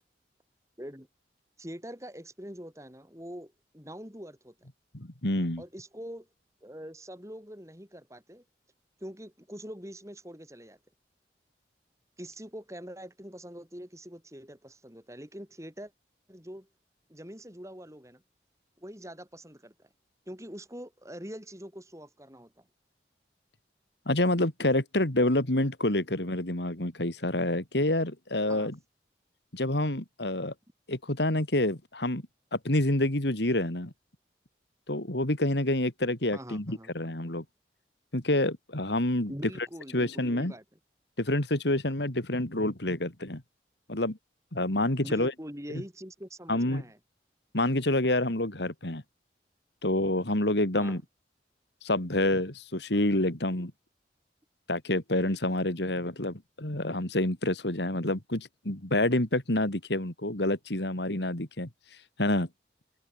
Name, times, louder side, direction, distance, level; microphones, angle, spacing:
voice 1, 1.6-4.7 5.6-6.3 6.6-8.4 9.0-10.8 12.2-15.9 16.3-16.7 17.1-18.2 18.8-19.9 20.3-22.7 28.5-28.7 36.3-36.9 39.3-40.6 44.9-47.0 50.8-51.0, equal, 15° right, 5.7 m, -44 dB
voice 2, 4.9-5.6 24.1-28.7 29.5-30.5 30.9-32.2 32.5-33.9 34.9-37.4 38.1-39.3 39.9-40.5 41.2-43.4 43.9-44.2 44.5-45.3 45.7-45.8 46.5-46.8 47.5-49.0 49.8-51.0 51.8-53.7 54.7-61.7 62.2-62.5, left 1 dB, 75° left, 3.1 m, -28 dB
head